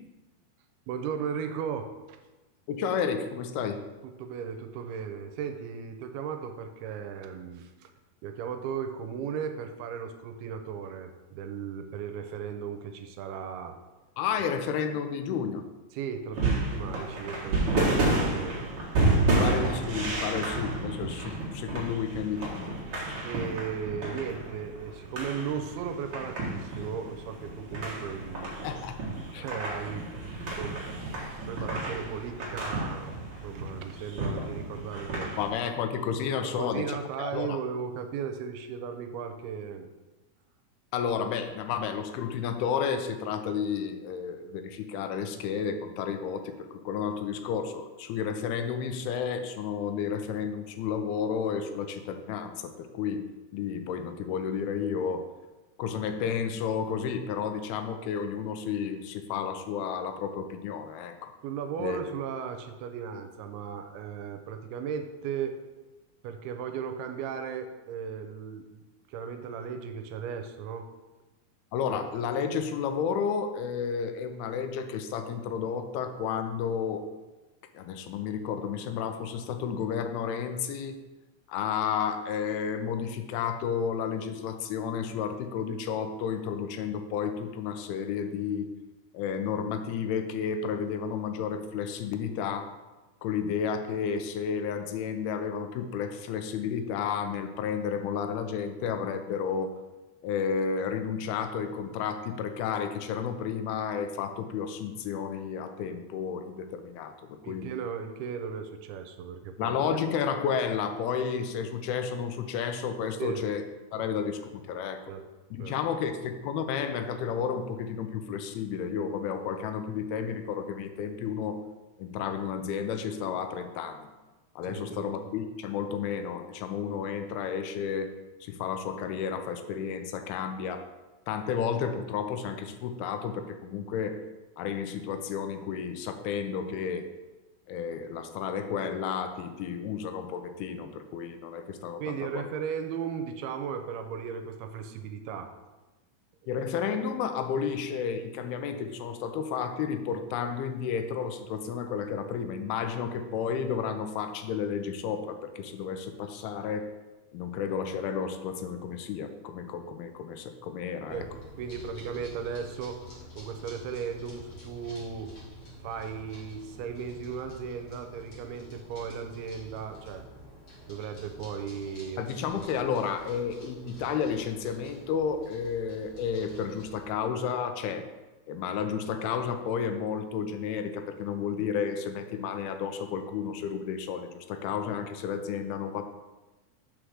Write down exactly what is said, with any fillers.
Buongiorno Enrico, Ciao Eric, come stai? tutto bene, tutto bene. Senti, ti ho chiamato perché mm, mi ha chiamato il comune per fare lo scrutinatore del- per il referendum che ci sarà, Ah, il referendum di giugno. sì, tra due settimane circa. Pare di sì, pare sì, adesso è il su- secondo weekend di maggio. E niente, siccome non sono preparatissimo, so che tu comunque cioè, hai insomma, preparazione politica, insomma, mi sembra di ricordare che Vabbè, qualche cosina so, cosina diciamo che sai, allora. volevo capire se riuscì a darmi qualche... Allora, beh, vabbè, lo scrutinatore si tratta di eh, verificare le schede, contare i voti, per cui quello è un altro discorso. Sui referendum in sé sono dei referendum sul lavoro e sulla cittadinanza, per cui lì poi non ti voglio dire io cosa ne penso così, però diciamo che ognuno si, si fa la sua, la propria opinione, ecco. Sul lavoro e Eh, sulla cittadinanza, ma eh, praticamente perché vogliono cambiare eh, l- chiaramente la legge che c'è adesso, no? Allora, la legge sul lavoro eh, è una legge che è stata introdotta quando, che adesso non mi ricordo, mi sembrava fosse stato il governo Renzi, ha eh, modificato la legislazione sull'articolo diciotto, introducendo poi tutta una serie di eh, normative che prevedevano maggiore flessibilità, con l'idea che se le aziende avevano più ple- flessibilità nel prendere e mollare la gente, avrebbero eh, rinunciato ai contratti precari che c'erano prima e fatto più assunzioni a tempo indeterminato. Per Il che, cui no- il che non è successo, perché la poi... logica era quella, poi se è successo o non successo, questo Sì, c'è, sarebbe da discutere, ecco. certo, certo. Diciamo che secondo me il mercato di lavoro è un pochettino più flessibile. Io, vabbè, ho qualche anno più di te, mi ricordo che ai miei tempi uno entrava in un'azienda e ci stava a trenta anni. Sì, Adesso sta sì. roba qui c'è molto meno, diciamo uno entra, esce, si fa la sua carriera, fa esperienza, cambia. Tante volte purtroppo si è anche sfruttato perché comunque arrivi in situazioni in cui sapendo che eh, la strada è quella, ti, ti usano un pochettino, per cui non è che stanno Quindi tanto il a guardare. referendum, diciamo, è per abolire questa flessibilità. Il referendum abolisce i cambiamenti che sono stati fatti riportando indietro la situazione a quella che era prima. Immagino che poi dovranno farci delle leggi sopra, perché se dovesse passare non credo lascerebbero la situazione come sia, come, come- come- se- come era, ecco. Ok, quindi praticamente adesso con questo referendum tu fai sei mesi in un'azienda, teoricamente poi l'azienda, cioè, dovrebbe poi... Ah, Diciamo che allora eh, in Italia il licenziamento eh, è per giusta causa c'è, eh, ma la giusta causa poi è molto generica perché non vuol dire se metti male addosso a qualcuno se rubi dei soldi, giusta causa è anche se l'azienda non va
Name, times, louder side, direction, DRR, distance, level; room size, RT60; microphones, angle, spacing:
voice 1, 0.9-2.2 4.0-7.9 8.2-13.8 15.9-18.6 18.9-19.6 23.2-28.6 29.4-30.1 30.6-33.2 33.4-35.4 36.4-39.9 61.4-65.6 66.2-68.8 69.1-70.9 107.4-109.7 113.2-113.4 115.1-115.2 115.6-115.7 124.6-125.3 142.0-145.5 161.1-161.3 161.6-163.0 163.3-165.3 165.8-170.2 170.9-172.2 172.5-172.6, right 7 dB, 90° right, 7 dB, 2.6 m, -36 dB
voice 2, 2.7-3.9 14.2-15.7 19.2-23.2 28.6-29.0 29.3-29.5 35.4-37.6 40.9-55.3 55.8-61.3 61.8-62.0 71.7-77.1 77.7-81.0 81.5-88.7 89.1-92.8 93.2-99.8 100.2-107.7 109.6-113.6 113.9-115.1 115.5-121.7 122.0-124.1 124.6-128.1 128.4-130.9 131.3-134.2 134.6-137.1 137.7-142.5 146.5-156.9 157.3-161.3 172.2-178.1 178.5-186.1, left 7 dB, 85° left, 8 dB, 2.5 m, -32 dB
sound 1, 16.3-35.5, right 2 dB, 45° right, 1.8 m, -31 dB
sound 2, 161.1-177.2, equal, 40° left, 2.5 m, -48 dB
5.8 x 5.0 x 6.3 m, 1.2 s
omnidirectional pair, 4.5 m